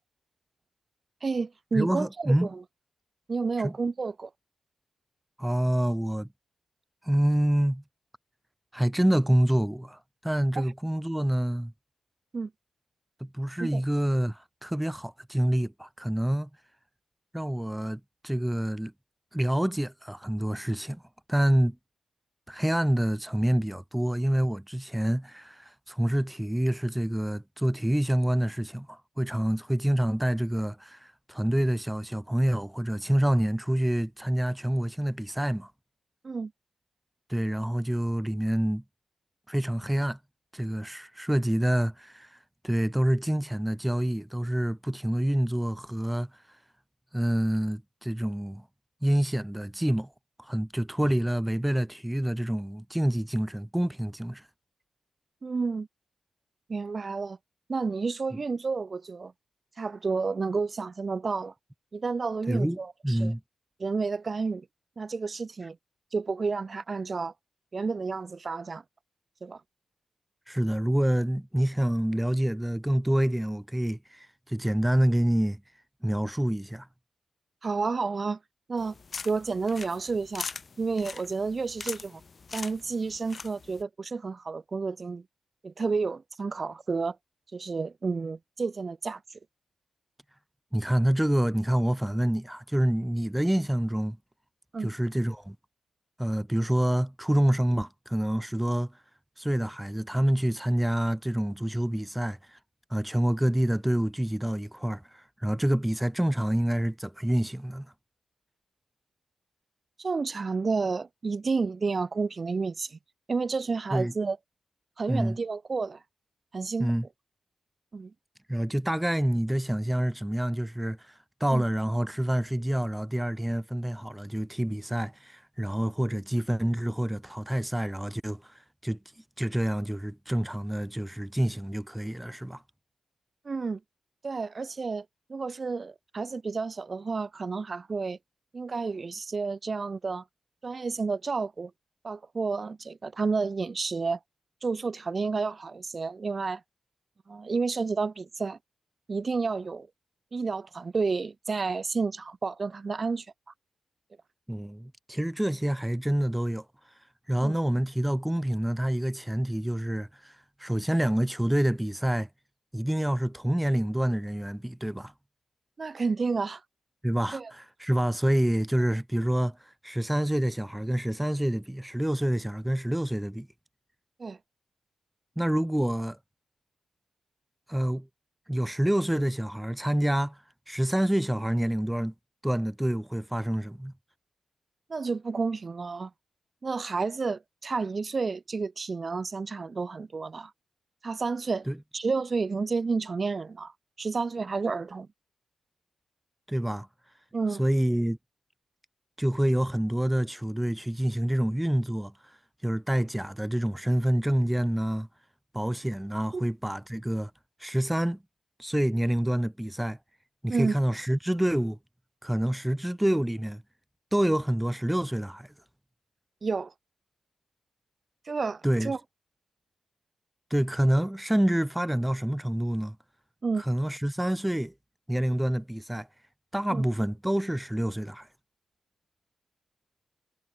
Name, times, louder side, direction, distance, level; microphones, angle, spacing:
voice 1, 1.2-2.6 3.3-4.3 10.6-10.7 12.3-12.5 13.6-13.8 36.2-36.5 55.4-55.9 56.7-57.4 57.7-59.3 59.8-61.5 61.9-63.3 63.8-64.7 65.0-65.8 66.1-67.3 67.7-68.8 69.4-69.6 77.6-78.4 78.7-78.9 79.2-80.5 80.8-82.2 82.5-85.2 85.6-87.2 87.5-89.2 94.7-94.9 110.0-113.0 113.3-114.4 115.0-116.0 116.5-116.9 117.9-118.1 121.5-121.6 133.4-133.8 134.2-135.0 135.3-138.2 138.5-140.2 140.6-141.7 142.0-144.2 144.6-146.6 147.3-148.6 149.1-149.9 150.3-153.3 157.4-157.5 165.8-166.6 167.3-167.5 174.2-174.4 184.9-186.1 186.6-190.5 191.0-191.7 191.9-193.7 194.0-195.1 197.3-197.6 206.3-206.4 210.5-210.8 216.4-216.7 218.3-219.0 223.4-223.6 226.7-226.8, right 4 dB, 40° right, 2.7 m, -30 dB
voice 2, 1.7-2.5 3.6-3.7 5.4-6.3 7.0-7.8 8.7-11.7 13.2-16.5 17.3-18.9 19.3-21.0 21.3-21.8 22.5-35.7 37.3-38.8 39.5-40.2 40.5-42.4 42.6-46.3 47.1-48.6 49.0-50.1 50.4-54.4 62.5-62.8 63.0-63.4 70.5-75.6 76.0-76.9 90.7-94.2 94.8-95.6 96.2-98.9 99.4-102.6 102.9-107.9 113.9-114.1 115.1-115.4 116.8-117.1 118.5-121.1 121.4-128.5 128.8-129.0 129.4-132.6 154.5-156.7 157.3-162.3 162.7-165.1 167.0-173.5 175.4-176.2 177.7-178.1 178.5-180.4 180.7-182.1 182.4-183.9 191.7-191.8 196.5-196.9 197.6-198.2 199.2-202.4 202.6-205.1 205.5-207.3 207.6-208.2 208.6-210.0 210.4-211.8 212.2-213.6 214.1-215.5 218.6-218.9 220.5-223.0 223.6-224.7 225.1-226.1 226.5-228.3, right 1 dB, 5° right, 2.3 m, -27 dB
sound 1, 78.8-83.8, left 4 dB, 45° left, 5.5 m, -41 dB
cardioid pair, 95°, 0 cm